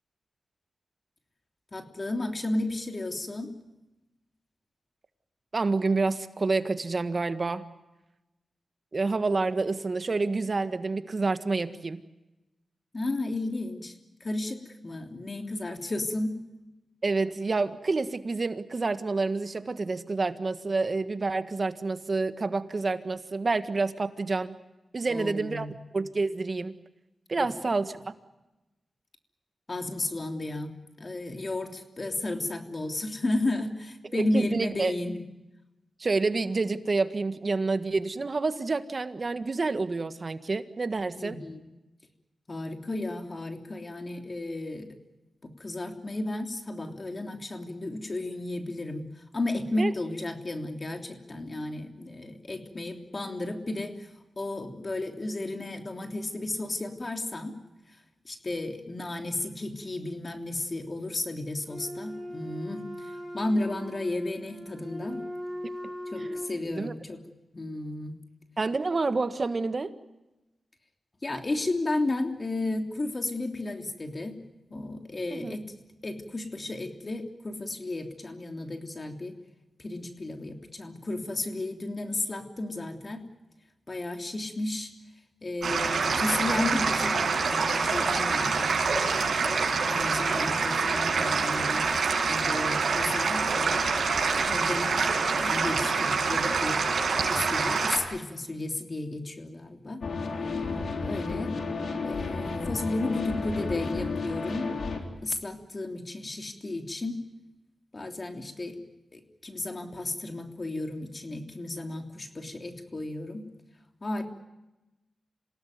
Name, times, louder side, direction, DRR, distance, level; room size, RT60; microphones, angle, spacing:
voice 1, 1.7-3.5 12.9-13.9 14.2-16.4 25.1-25.7 27.4-27.5 29.7-35.2 41.1-41.6 42.5-44.9 45.4-49.1 49.3-54.1 54.4-57.6 58.2-63.1 63.3-65.2 66.1-67.2 67.5-68.1 71.2-74.4 74.7-75.7 76.0-79.3 79.8-83.2 83.9-84.9 85.4-88.7 89.9-91.9 92.2-94.0 94.5-95.1 95.4-96.8 97.3-100.0 101.0-101.6 102.0-104.7 105.2-107.2 107.9-108.8 109.1-113.5 114.0-114.2, left 2 dB, 40° left, 4 dB, 3.3 m, -33 dB
voice 2, 5.5-7.6 8.9-12.0 17.0-24.5 24.9-25.7 25.9-26.8 27.3-28.0 34.1-34.9 36.0-41.4 49.8-49.9 65.8-66.4 66.7-66.9 68.6-69.9 75.3-75.6, right 3 dB, 45° right, 10 dB, 1.6 m, -28 dB
Wind instrument woodwind instrument, 61.7-66.6, left 1 dB, 10° right, 7.8 m, -39 dB
sound 1, 85.6-98.0, right 4 dB, 75° right, 5.8 m, -26 dB
sound 2, 100.0-105.0, left 4 dB, 75° left, 3.5 m, -32 dB
27.5 x 17.5 x 9.5 m, 1.0 s
cardioid pair, 65°, 0 cm